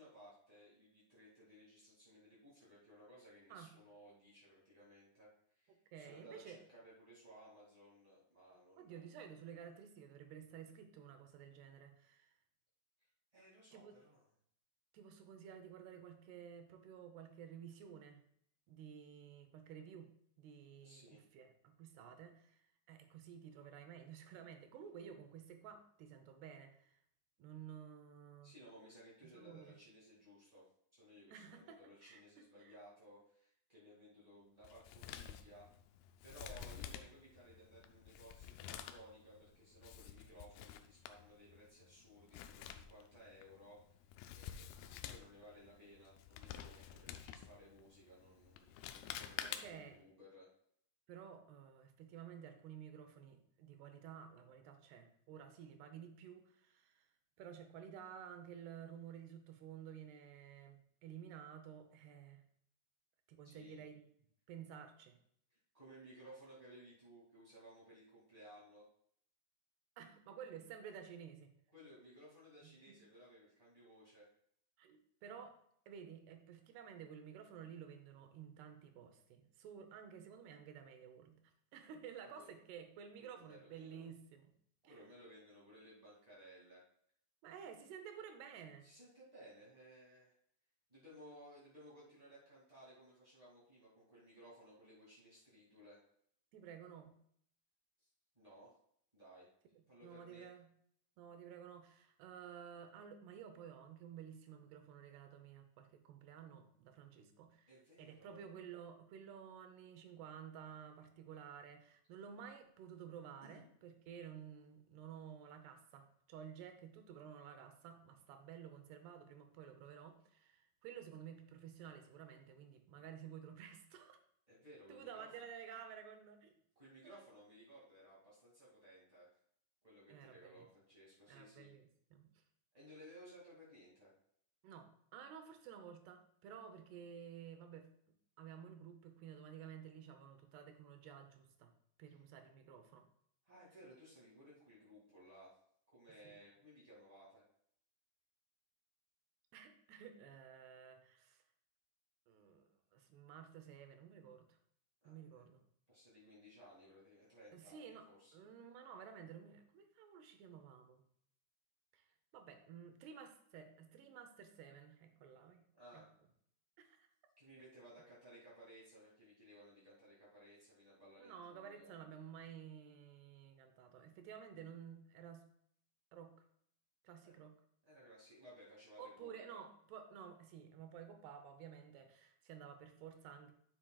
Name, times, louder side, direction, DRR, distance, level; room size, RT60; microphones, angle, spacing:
voice 1, 0.0-9.1 13.0-14.2 20.8-21.2 28.4-30.6 30.9-35.7 36.2-43.8 44.3-50.5 63.4-63.9 65.5-68.9 71.7-74.2 82.2-82.5 83.2-84.0 84.8-86.8 88.8-90.3 90.9-96.0 98.0-98.1 98.3-98.7 99.1-99.4 99.9-100.5 107.7-108.4 113.4-113.6 124.5-125.3 126.7-129.3 129.8-131.7 132.7-134.1 142.1-142.2 143.4-145.5 145.9-147.4 155.0-155.4 155.9-158.3 165.7-166.1 167.4-171.9 177.2-177.3 177.8-179.6, equal, 20° right, -8 dB, 0.9 m, -59 dB
voice 2, 5.7-6.6 8.8-12.3 13.7-13.9 14.9-18.2 18.7-20.1 20.4-27.0 27.4-28.5 29.2-29.8 31.3-32.2 32.6-32.8 49.4-50.0 51.1-57.1 57.4-62.5 63.3-64.1 64.5-65.2 70.0-71.6 72.6-73.0 74.8-75.6 75.9-81.4 81.7-84.5 84.8-85.0 87.4-88.9 96.5-97.2 99.8-100.7 101.2-107.7 108.0-124.2 124.9-126.6 127.0-127.3 130.1-130.7 131.3-132.4 134.6-137.9 138.4-141.7 142.0-143.1 146.2-146.4 149.5-151.4 152.3-154.6 155.1-155.6 157.5-158.1 158.3-161.0 161.9-162.1 162.3-165.7 165.9-166.1 166.8-167.1 171.2-175.4 176.1-176.3 177.0-177.6 179.0-183.5, right 8 dB, 80° right, 7 dB, 2.8 m, -53 dB
Male speech man speaking, 34.6-50.0, left 10 dB, 85° left, 2.1 m, -51 dB
10.0 x 7.5 x 2.3 m, 0.67 s
omnidirectional pair, 4.9 m